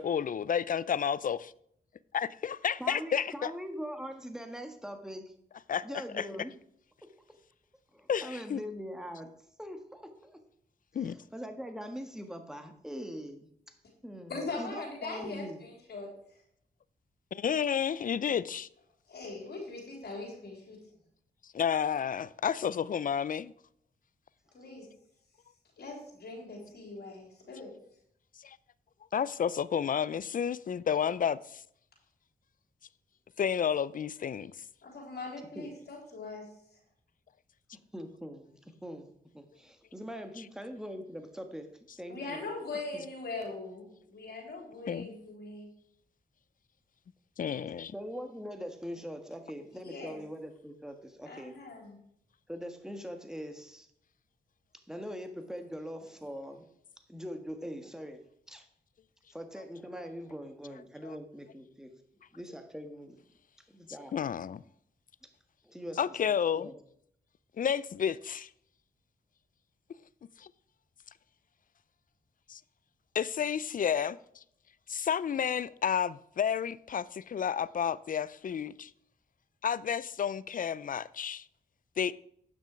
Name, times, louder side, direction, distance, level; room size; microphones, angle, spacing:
voice 1, 0.0-1.4 2.1-3.5 5.7-6.3 8.1-8.6 10.9-11.2 17.3-18.7 21.5-23.5 28.4-28.6 29.1-31.6 33.4-34.5 44.9-45.1 47.4-47.9 61.0-61.2 64.1-64.6 66.0-66.7 67.6-68.5 70.4-70.5 72.5-72.6 73.1-74.4 74.9-78.9 79.6-81.4 82.0-82.1, left 8 dB, 50° left, 0.4 m, -31 dB
voice 2, 2.8-5.3 5.8-6.5 7.0-7.1 7.9-9.3 9.6-10.4 11.0-13.5 14.0-15.6 35.5-35.7 37.7-41.7 42.0-42.5 42.9-43.0 47.9-51.6 52.5-53.9 54.9-56.6 57.1-58.2 58.5-58.7 59.3-61.9 62.3-63.2 63.7-64.1 65.6-66.8, equal, 5° right, 1.6 m, -42 dB
voice 3, 14.3-16.1 19.1-20.8 24.5-24.9 25.8-27.7 34.8-36.8 42.1-45.7 49.7-50.2 51.2-52.0, left 3 dB, 75° left, 3.4 m, -41 dB
9.1 x 6.1 x 5.1 m
cardioid pair, 60°, 17 cm